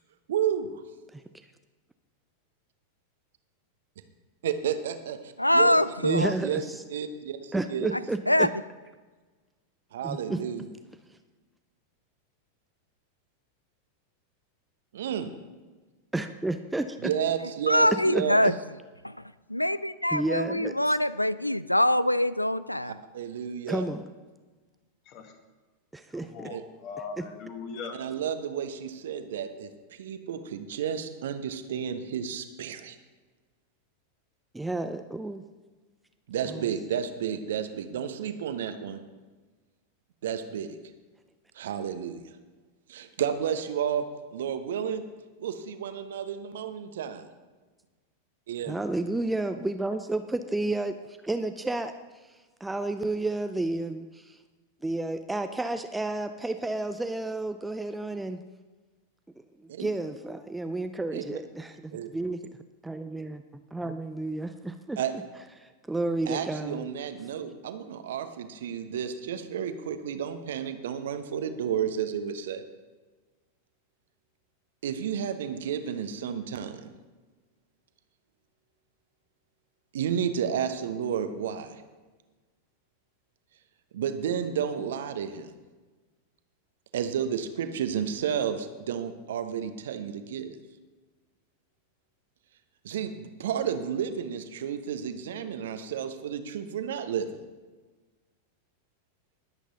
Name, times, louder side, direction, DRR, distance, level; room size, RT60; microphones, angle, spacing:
voice 1, 0.3-0.7 4.4-5.7 6.0-6.6 6.9-8.0 9.9-10.7 14.9-15.3 17.0-18.4 22.8-23.8 26.4-26.6 27.9-33.0 36.3-39.0 40.2-40.8 41.5-42.2 42.9-44.0 44.3-45.0 45.4-47.2 48.5-48.8 59.7-59.9 61.1-61.4 61.9-62.1 65.0-65.1 66.3-72.6 74.8-76.9 79.9-81.8 83.9-85.5 86.9-90.6 92.8-97.3, right 8 dB, 60° right, 9 dB, 1.1 m, -31 dB
voice 2, 5.4-6.3 7.9-8.0 8.3-8.5 17.7-18.5 19.0-19.2 19.5-23.0, left 1 dB, 85° left, 18 dB, 0.3 m, -24 dB
voice 3, 6.0-6.8 7.5-8.5 10.0-10.4 16.1-17.1 17.9-18.5 20.1-21.0 23.7-24.1 25.9-26.5 34.5-35.4 36.5-36.7 48.7-51.9 52.3-54.4 54.8-58.4 59.4-62.4 62.8-65.0 65.6-66.9, right 2 dB, 5° right, 9 dB, 0.6 m, -31 dB
voice 4, 26.1-28.0, left 5 dB, 40° left, 4 dB, 2.0 m, -40 dB
20.0 x 8.2 x 4.0 m, 1.3 s
figure-of-eight pair, 90°, 0 cm